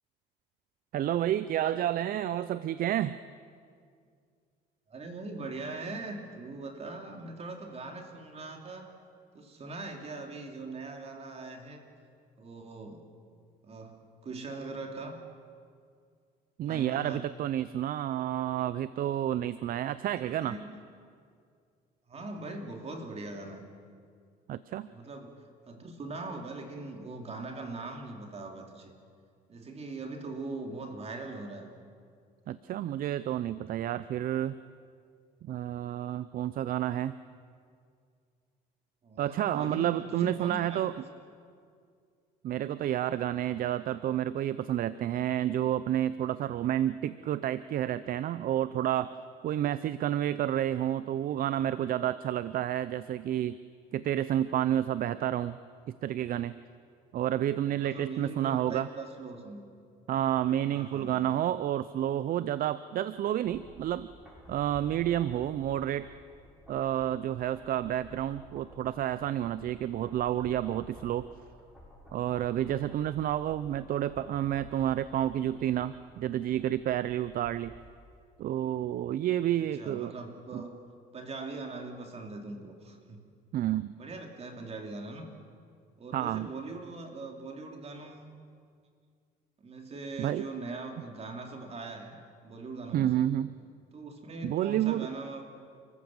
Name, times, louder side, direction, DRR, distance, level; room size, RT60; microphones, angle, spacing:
voice 1, 0.9-3.2 16.6-20.5 24.5-24.9 32.5-34.6 35.4-37.1 39.2-40.9 42.4-49.1 49.4-53.6 53.9-55.6 55.9-56.5 57.1-58.9 60.1-64.1 64.5-66.1 66.7-71.3 72.1-77.7 78.4-80.1 80.5-80.6 83.5-83.9 86.1-86.5 90.2-90.4 92.9-93.5 94.4-95.1, right 11 dB, 60° right, 15 dB, 0.6 m, -30 dB
voice 2, 4.9-8.9 9.3-11.8 12.4-13.1 13.6-15.2 16.6-17.3 20.2-20.8 22.1-23.6 24.9-28.9 29.5-31.7 39.0-40.9 57.6-59.6 60.7-61.3 79.7-80.8 81.1-83.3 84.0-85.3 86.0-88.4 89.6-93.3 93.9-95.4, right 3 dB, 40° right, 4 dB, 2.6 m, -41 dB
sound 1, 63.2-77.8 78.1-78.2, equal, 5° right, 7.6 m, -53 dB
29.5 x 14.5 x 7.2 m, 2.2 s
cardioid pair, 110°, 17 cm